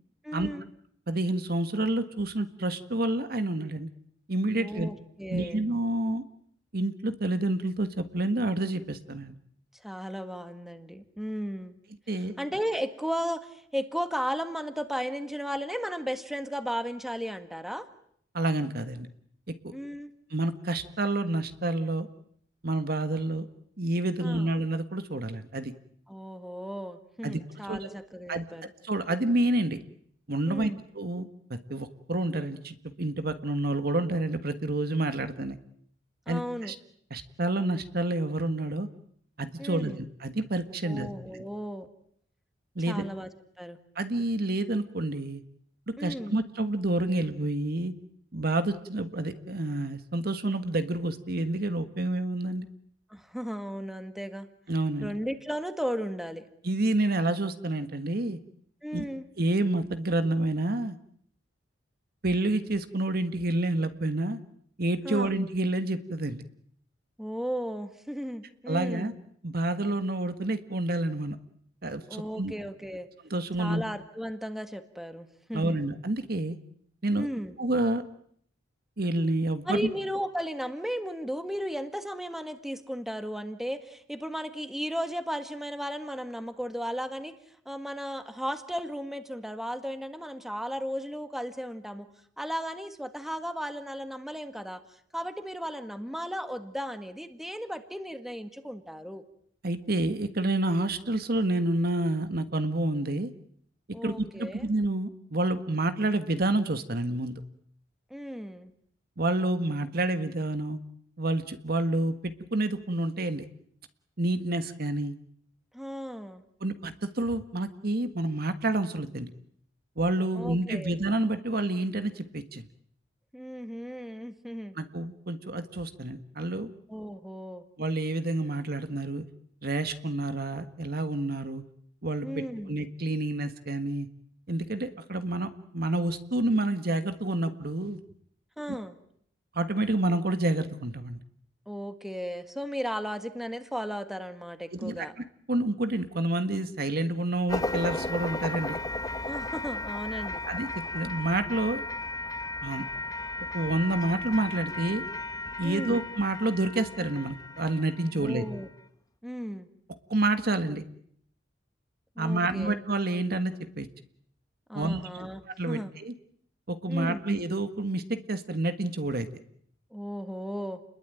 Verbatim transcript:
అంత హ్మ్. పదిహేను సంవత్సరాల్లో చూసిన ట్రస్ట్ వల్ల ఆయనున్నాడండి. ఇమ్మీడియేట్‌గా ఓకే. నేను ఇంట్లో తల్లిదండ్రులతో చెప్పలేనిది ఆడితో చెప్పేస్తానండి. చాలా బావుందండి. హ్మ్. అయితే అంటే ఎక్కువ, ఎక్కువ కాలం మనతో పయనించిన వాళ్ళనే మనం బెస్ట్ ఫ్రెండ్స్‌గా భావించాలి అంటారా? అలాగని కాదండి. ఎక్కువ హ్మ్. మన కష్టాల్లో, నష్టాల్లో, మన బాధల్లో ఏ విధంగా ఆ! ఉన్నాడన్నది కూడా చూడాలండి. అది. ఓహో! హ్మ్. అది కూడా చాలా చూడాలి. చక్కగా అది చెప్పారు. అది చూడ అది మెయినండి. హ్మ్. ఉండమైతే ఇప్పుడు ప్రతి ఒక్కరు ఉంటారండి. చుట్టూ ఇంటి పక్కన ఉన్నోళ్ళు కూడా ఉంటారండి ప్రతిరోజు మాట్లాడతానే. కానీ అవును. కష్ కష్టాల్లో, నష్టాల్లో ఎవరున్నాడో అది హ్మ్. చూడాలండి. అది పరీక్షండి అది. ఓహో! లేదు చాలా బా చెప్పారు. అది లేదనుకోండి, ఇప్పుడు హ్మ్. కష్టమొచ్చినప్పుడు దూరంగా ఎళ్ళిపోయి, బాధొచ్చినప్పుడు అదే ఆహ్, సంతోషం ఉన్నప్పుడు దగ్గరకొస్తే ఎందుకండి ఉపయోగం ఏముందండి? అవును. అంతేగా. అవునండి. రెండిట్లోనూ తోడుండాలి. ఇది నేనెలా చూస్తానంటండి, ఈ హ్మ్. ఏ మత గ్రంథమైనా పెళ్లి చేసుకున్నోడి ఇంటికెళ్ళినా ఎళ్ళకపోయినా, ఆ! ఏడ్చేవాడి ఇంటికెళ్ళి అని చెప్తదండి. ఓహ్! అలాగా హ్మ్. బాధలో ఉన్నవాడితోనే ఎక్కువుండాలండి మనం. ఆహ్, సుఖం ఓకే. ఓకే. సంతోషంగా చాలా ఉన్నప్పుడు అర్థవంతంగా చెప్పారు. అవునండి. అందుకే నేను హ్మ్. ఎక్కువగా ఈళ్ళని మరి ఎవ్వరిని మీరు ఒకళ్ళని నమ్మే ముందు మీరు ఎంత సమయం అనేది తీసుకుంటారు? అంటే ఇప్పుడు మనకి ఈ రోజే పరిచయమైన వాళ్ళని మనం నమ్మకూడదు. అలాగని ఆహ్, మన హాస్టల్ రూమ్‌మేట్స్ ఉంటారు. వాళ్ళతో ఏంటంటే మనం చాలా రోజులు కలిసే ఉంటాము. అలాగని స్వతహాగా వాళ్ళని అలా నమ్మలేం కదా! కాబట్టి మీరు వాళ్ళని నమ్మాలా? వద్దా? అనేది దేన్ని బట్టి నిర్ణయించుకుంటారు? అయితే ఇక్కడ నేను హాస్టల్స్‌లో నేనున్న నాకు అనుభవం ఉంది. ఓకే. ఇక్కడికొచ్చినప్పటికి నేను వాళ్ళు మాట్లాడే విధానం చూస్తానండి ముందు. హ్మ్. వాళ్ళు మాట్లాడే విధానం, వాళ్ళు చు వాళ్ళు పెట్టుకునేది కొన్నుంటాయండి. నీట్‌నెస్ గాని, ఆ! కొన్ని పద్ధతులు మనకి మనం మాట్లాడనవసరం లేదండి. వాళ్ళు ఉండే ఓకే. విధానాన్ని బట్టి వాళ్ళు ఏంటనేది చెప్పేయచ్చండి. హుహు. నాకు కొంచెం అది చూస్తానండి. ఆళ్ళు ఓహో! వాళ్ళు ఏ విధంగా మాట్లాడుతున్నారు? ర్యాష్‌గున్నారా? ఎలాగున్నారు? వాళ్ళు హ్మ్. పెట్టుకునే క్లీనింగ్‌నెస్ గాని, ఎందుకంటే అక్కడ మనం మన వస్తువుని మనం జాగ్రత్తగున్నప్పుడు ఆ! ఆటోమేటిక్‌గా మనం కూడా జాగ్రత్తగుంటామండి. ఓకే. సో, మీరు ఆ లాజిక్‌ననేది ఫాలో అవుతారనమాట ఎందుకంటే ఎక్కువగా. అక్కడ కొన్ని ఇంకోటండి కొంతమంది సైలెంట్‌గున్న కిల్లర్స్ కూడా ఉంటారండి. అవునండి. అది చెప్తున్నాను. మాటలు ఆహ్, ఒక వంద మాటలు మాట్లాడితే ఏదో హ్మ్. ఒక మాటలో దొరికేస్తారండి మనకి. ఆళ్ళు నటించేవోళ్ళైతే. ఓహ్! హ్మ్. ఒక్క మాట చాలండి. ఆ ఓకే. మాటను బట్టి వాళ్ళు ఏంటన్నది చెప్పేయచ్చు. వంద ఆహా! మంచి మాటలు పెట్టి, ఒక హ్మ్. మాటలో ఏదో ఒక మిస్టేక్ చేస్తారు నటించేవాడైతే. ఓహో!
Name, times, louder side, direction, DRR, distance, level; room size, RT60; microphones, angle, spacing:
voice 1, 0.2-0.7 4.6-5.6 9.7-11.8 12.4-17.9 19.7-20.1 24.2-24.5 26.1-28.7 30.5-30.8 36.3-36.8 39.6-40.0 40.8-41.9 42.9-43.3 43.6-43.8 46.0-46.4 53.1-54.5 55.0-56.5 58.8-59.2 65.0-65.4 67.2-69.1 72.1-73.1 73.6-75.8 77.1-77.6 79.7-87.4 87.7-92.1 92.4-94.8 95.1-99.2 103.9-104.7 108.1-108.7 115.7-116.4 120.3-120.9 123.3-124.8 126.9-127.7 132.2-132.7 138.6-139.0 141.7-145.1 149.3-150.4 155.6-156.0 158.1-158.7 159.2-159.7 162.2-162.8 164.7-165.9 166.9-167.3 169.9-170.8, equal, ahead, 9 dB, 1.8 m, -35 dB
voice 2, 1.1-3.9 4.3-4.9 5.3-6.2 6.7-9.3 12.1-12.3 18.3-19.1 20.3-22.1 22.6-23.5 23.8-25.7 27.2-27.4 27.7-27.9 28.3-28.4 28.8-29.8 30.3-35.6 36.3-36.7 37.1-38.9 39.4-41.1 42.7-43.0 43.9-45.4 46.0-47.9 48.3-52.7 54.7-55.1 56.6-58.4 58.9-59.0 59.4-61.0 62.2-64.4 64.8-66.4 68.7-69.1 69.4-71.4 71.8-72.5 73.3-73.8 75.5-76.6 77.0-77.3 77.6-78.0 79.0-79.9 99.6-103.3 104.0-107.4 109.2-110.8 111.2-113.5 114.2-115.2 116.6-119.3 120.0-122.7 124.7-126.7 127.8-129.2 129.6-131.6 132.0-134.1 134.5-138.0 139.5-141.2 144.7-145.1 145.5-148.8 150.5-151.8 152.6-152.8 153.5-155.0 155.6-158.4 160.1-160.8 162.2-163.9 164.7-165.3 165.6-166.1 166.7-169.3, right 2 dB, 55° right, 10 dB, 1.6 m, -29 dB
sound 1, 147.5-158.6, left 2 dB, 20° left, 1.1 m, -35 dB
30.0 x 21.0 x 9.2 m, 0.66 s
head